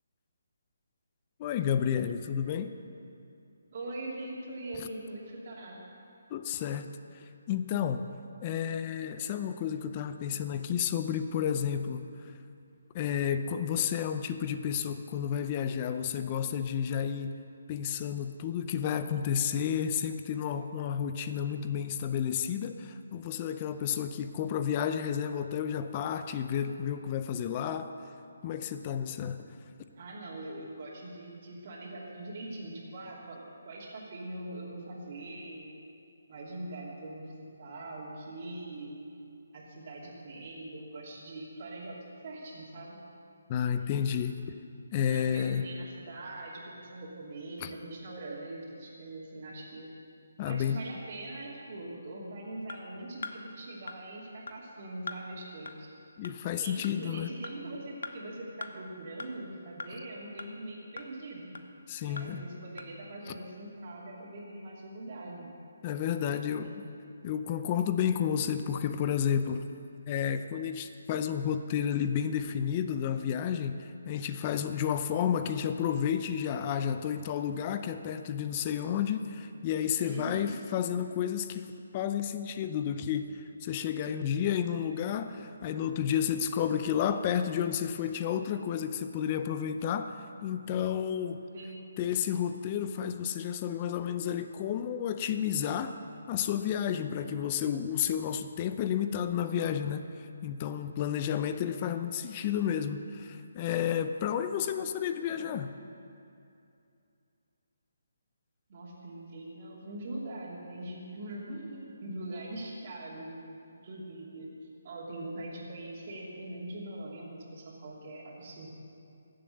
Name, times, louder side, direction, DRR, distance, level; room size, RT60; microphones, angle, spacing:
voice 1, 1.4-2.7 4.8-4.9 6.3-6.9 7.1-8.0 8.4-12.3 12.9-17.3 17.7-27.9 28.4-29.4 43.5-44.4 44.9-45.6 47.6-47.7 50.4-50.8 56.2-57.3 61.9-62.4 63.3-63.4 65.8-66.7 67.2-69.6 70.1-81.7 81.9-91.4 92.0-95.9 96.3-105.7, left 8 dB, 25° left, 9 dB, 0.6 m, -31 dB
voice 2, 3.7-5.8 29.9-35.7 36.3-38.9 39.5-42.0 42.2-43.0 45.1-49.9 50.4-55.9 56.6-61.5 62.0-65.5 66.3-66.8 80.0-80.6 91.5-91.8 108.7-114.5 114.8-118.7, right 1 dB, 45° right, -6 dB, 2.8 m, -42 dB
sound 1, 52.7-52.8 53.2-53.4 53.9-54.0 54.5-54.6 55.1-55.2 55.7-55.8 56.2-56.3 56.8-56.9 57.4-57.5 58.0-58.1 58.6-58.7 59.2-59.3 59.8-59.9 60.4-60.5 61.0-61.1 61.5-61.6 62.2-62.3 62.8-62.9, left 3 dB, 80° left, 0.9 m, -39 dB
16.5 x 7.7 x 6.6 m, 2.6 s
hypercardioid pair, 160°, 0 cm